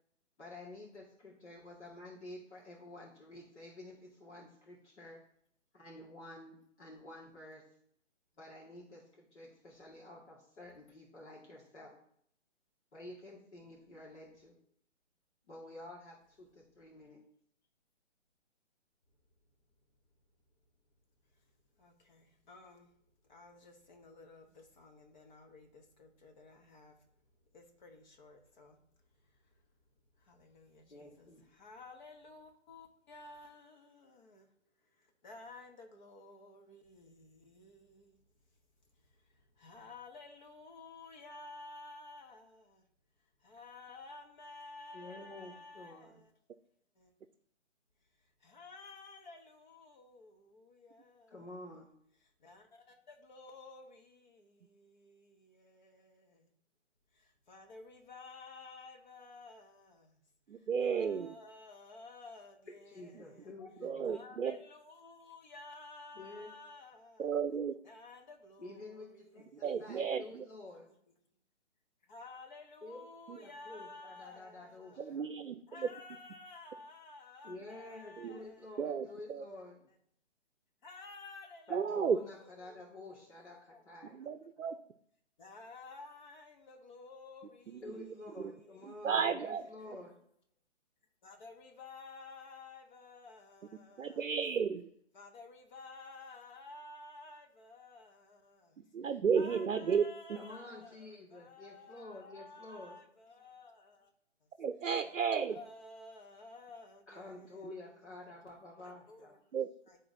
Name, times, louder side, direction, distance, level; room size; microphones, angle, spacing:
voice 1, 0.4-5.2 5.7-7.6 8.4-11.9 12.9-14.6 15.5-17.2 30.9-31.4 44.9-46.2 51.3-51.9 62.9-64.2 66.1-66.5 68.6-70.9 72.8-73.0 73.3-75.2 77.4-79.9 81.7-84.2 87.8-90.2 100.3-103.0 107.1-109.4, left 2 dB, 65° left, 2.1 m, -50 dB
voice 2, 21.8-22.9 23.2-27.0 27.5-28.8 29.2-29.6 30.2-34.5 34.9-38.2 39.0-42.8 43.4-46.3 46.9-47.1 48.2-51.8 52.2-56.5 57.1-60.2 60.5-63.6 64.0-67.3 67.8-70.0 70.9-71.0 72.0-75.2 75.7-79.1 80.8-83.8 84.2-84.3 85.4-89.2 89.5-90.0 91.2-94.3 95.1-98.8 99.3-104.1 104.4-104.5 105.0-108.3 108.8-109.4 109.9-110.0, left 3 dB, 35° left, 1.1 m, -54 dB
voice 3, 60.5-61.4 63.8-64.6 67.2-67.7 69.6-70.4 73.3-73.4 75.0-75.9 78.2-78.3 78.8-79.4 81.7-82.2 84.1-84.8 87.7-88.0 89.0-89.6 94.0-94.9 98.9-100.0 104.6-105.6 107.6-107.7 109.5-109.7, right 6 dB, 85° right, 0.6 m, -33 dB
10.5 x 3.8 x 2.7 m
figure-of-eight pair, 145°, 37 cm